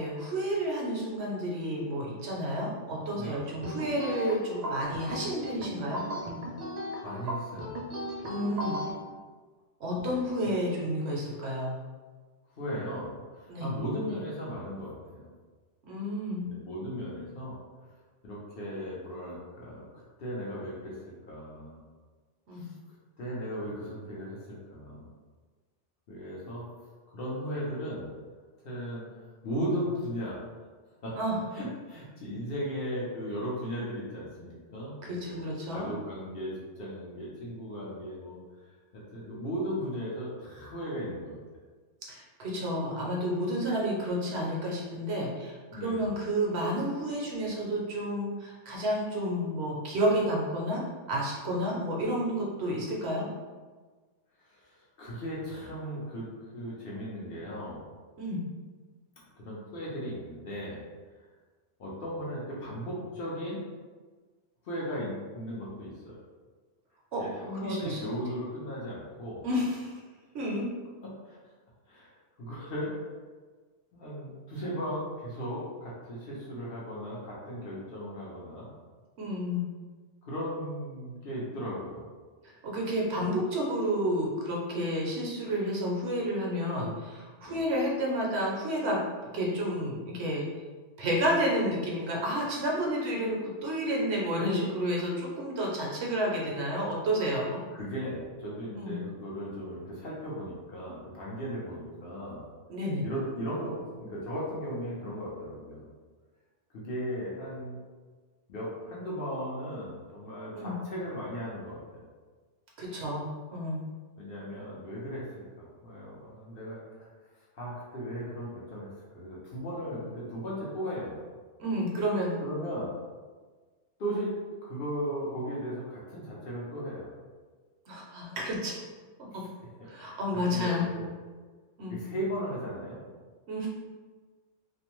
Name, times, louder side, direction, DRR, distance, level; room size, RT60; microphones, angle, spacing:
voice 1, 0.0-6.0 8.2-8.8 9.8-11.8 13.5-13.7 15.8-16.5 22.5-22.6 31.2-31.4 35.0-35.9 42.1-50.8 51.1-53.3 58.2-58.4 67.1-67.2 67.6-68.0 69.4-70.0 70.3-70.6 79.2-79.7 82.6-90.4 91.0-97.6 98.8-99.0 102.7-103.0 110.5-110.8 112.8-113.8 121.6-122.4 127.9-128.7 129.2-129.4 129.9-130.8 131.8-132.0 133.5-133.7, equal, 65° right, -3 dB, 0.8 m, -30 dB
voice 2, 3.2-3.7 7.0-7.7 10.0-10.5 12.6-15.3 16.4-17.6 18.2-21.0 21.3-21.8 22.5-22.7 23.2-25.1 26.1-26.7 27.1-28.1 28.6-29.0 29.4-30.4 31.0-31.2 31.5-38.4 38.9-41.4 45.7-46.2 54.4-56.3 56.5-57.8 59.4-60.8 61.8-63.6 64.6-66.2 67.2-69.4 71.3-71.4 71.9-72.1 72.4-72.9 73.9-78.7 80.2-82.1 87.4-87.6 97.7-102.4 103.0-105.9 106.7-107.8 108.5-112.1 114.2-115.3 115.6-117.1 117.5-118.9 119.1-121.2 122.4-122.9 124.0-124.3 124.6-127.1 129.3-129.5 130.1-130.2 130.5-131.1 131.9-133.0, equal, 55° left, -6 dB, 0.8 m, -36 dB
sound 1, 3.6-8.9, equal, 85° right, 0.3 m, -36 dB
2.5 x 2.1 x 2.9 m, 1.4 s
omnidirectional pair, 1.2 m